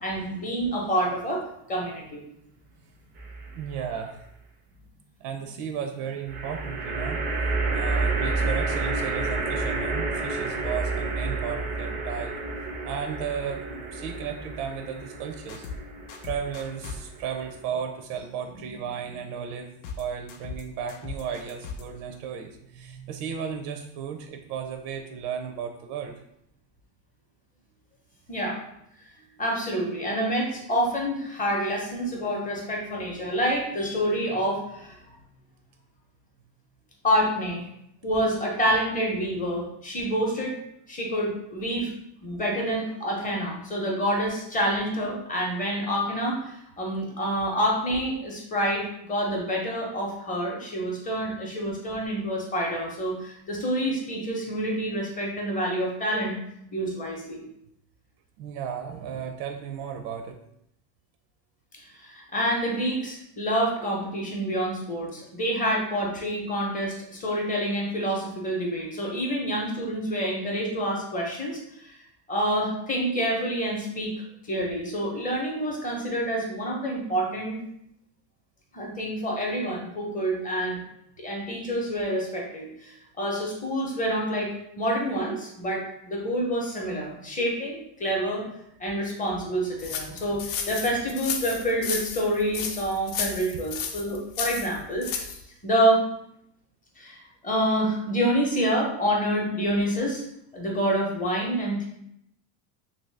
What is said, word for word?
and being a part of a community. Yeah, and the sea was very important, you know. Uh, Greeks were excellent sailors and fishermen. Fishes was a main part of their diet, and the sea connected them with other cultures. Travelers traveled far to sell pottery, wine, and olive oil, bringing back new ideas, foods, and stories. The sea wasn't just food; it was a way to learn about the world. Yeah. Absolutely. And the myths often had lessons about respect for nature, like the story of Artne, who was a talented weaver. She boasted she could weave better than Athena. So the goddess challenged her, and when Athena, um, uh, Arachne's pride got the better of her, she was turned she was turned into a spider. So the story teaches humility, respect, and the value of talent used wisely. Yeah, uh, tell me more about it. And the Greeks loved competition beyond sports. They had pottery, contests, storytelling, and philosophical debate. So even young students were encouraged to ask questions, uh, think carefully, and speak clearly. So learning was considered as one of the important uh, thing for everyone who could, and and teachers were respected. Uh, so schools were not like modern ones, but the goal was similar: shaping clever and responsible citizens. So the festivals were filled with stories, songs, and rituals. So, for example, the uh, Dionysia honored Dionysus, the god of wine and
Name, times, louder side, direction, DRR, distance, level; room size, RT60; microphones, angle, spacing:
voice 1, 0.0-1.4 1.7-2.2 18.5-18.6 28.3-28.6 29.4-35.0 37.0-37.6 38.0-40.6 40.9-41.9 42.2-56.4 56.7-57.4 62.0-72.0 72.3-74.1 74.4-77.6 78.7-80.8 81.2-88.5 88.8-95.4 95.6-96.0 97.0-100.2 100.5-101.9, equal, 15° left, -1 dB, 0.6 m, -27 dB
sound 1, 3.2-3.8 6.3-17.6, right 3 dB, 25° right, 0.3 m, -30 dB
voice 2, 3.5-4.2 5.2-12.3 12.9-15.7 16.2-26.1 58.4-60.4, right 7 dB, 70° right, 5 dB, 0.6 m, -34 dB
sound 2, 15.5-15.8 16.1-17.0 19.8-20.0 20.3-20.6 20.9-21.8, left 5 dB, 90° left, 0.7 m, -37 dB
sound 3, 89.8-95.4, left 7 dB, 55° left, 0.6 m, -32 dB
3.0 x 2.7 x 3.2 m, 0.77 s
supercardioid pair, 135°, 50 cm